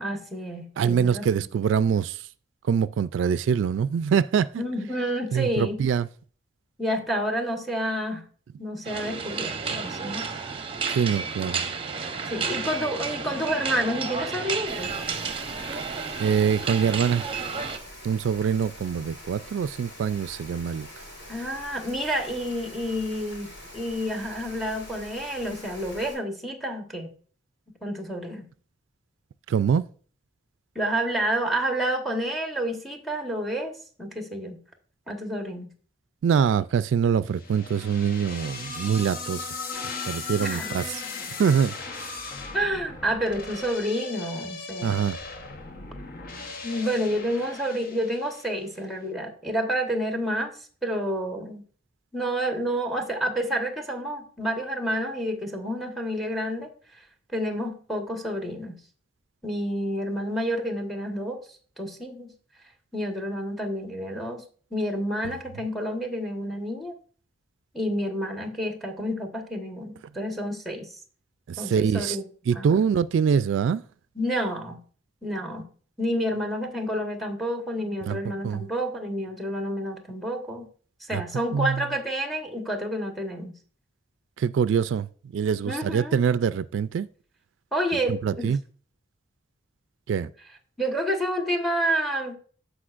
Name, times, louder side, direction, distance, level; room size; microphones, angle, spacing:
voice 1, 0.0-1.3 4.6-5.8 6.8-8.2 8.6-10.3 12.3-15.0 21.3-27.1 27.8-28.5 30.7-33.7 34.0-34.6 35.1-35.7 40.4-40.7 42.5-44.9 46.6-51.6 52.1-56.7 57.3-58.8 59.4-61.4 61.8-62.3 62.9-64.4 64.7-66.9 67.7-70.9 71.6-72.2 72.5-72.8 74.2-74.8 75.2-75.7 76.0-80.7 81.0-83.5 85.7-86.2 87.7-88.5 90.8-92.4, equal, ahead, 1.2 m, -29 dB
voice 2, 0.8-2.3 2.6-4.6 5.3-6.1 10.9-11.6 15.7-15.8 16.2-17.2 18.0-20.9 29.5-29.9 36.2-39.5 40.0-41.0 41.4-41.7 44.8-45.2 71.5-72.2 72.5-73.8 78.1-78.6 81.1-81.2 81.5-81.8 84.4-85.1 85.3-87.1 87.9-88.6 90.1-90.3, right 7 dB, 75° right, 0.3 m, -24 dB
sound 1, 8.8-17.8, right 5 dB, 30° right, 0.8 m, -31 dB
Rain, 14.7-26.1, equal, 70° left, 3.9 m, -44 dB
sound 2, 37.4-48.7, left 4 dB, 50° left, 1.0 m, -37 dB
14.5 x 4.9 x 2.5 m
head